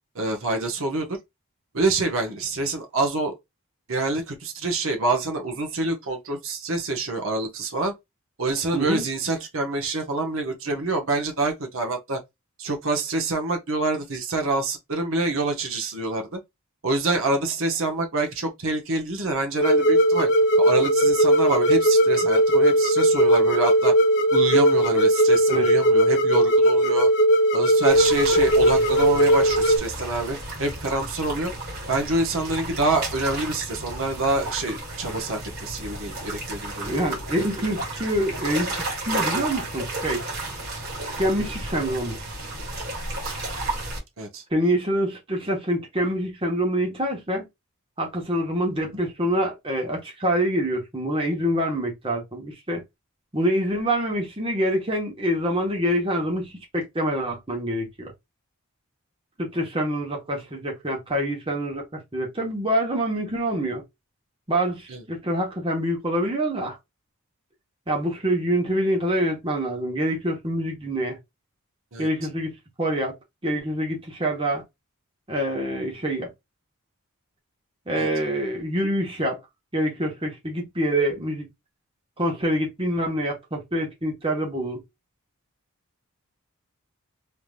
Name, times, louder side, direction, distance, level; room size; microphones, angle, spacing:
voice 1, 0.1-1.2 1.7-3.3 3.9-7.9 8.4-12.2 12.6-16.4 16.8-20.3 20.6-23.9 24.3-27.1 27.5-31.5 31.9-37.0 44.2-44.4 64.9-65.0 71.9-72.1 78.0-78.1, right 2 dB, 60° right, 1.0 m, -26 dB
voice 2, 8.7-9.0 25.5-25.7 36.9-40.2 41.2-42.2 44.5-47.5 48.0-52.8 53.3-58.1 59.4-63.8 64.5-66.8 67.9-71.2 72.0-73.1 73.4-74.6 75.3-76.3 77.9-79.4 79.7-81.5 82.2-84.8, equal, 25° right, 1.1 m, -26 dB
sound 1, 19.6-29.8, right 1 dB, 50° left, 0.7 m, -18 dB
sound 2, 27.9-44.0, right 2 dB, 45° right, 1.7 m, -33 dB
3.5 x 2.9 x 2.2 m
head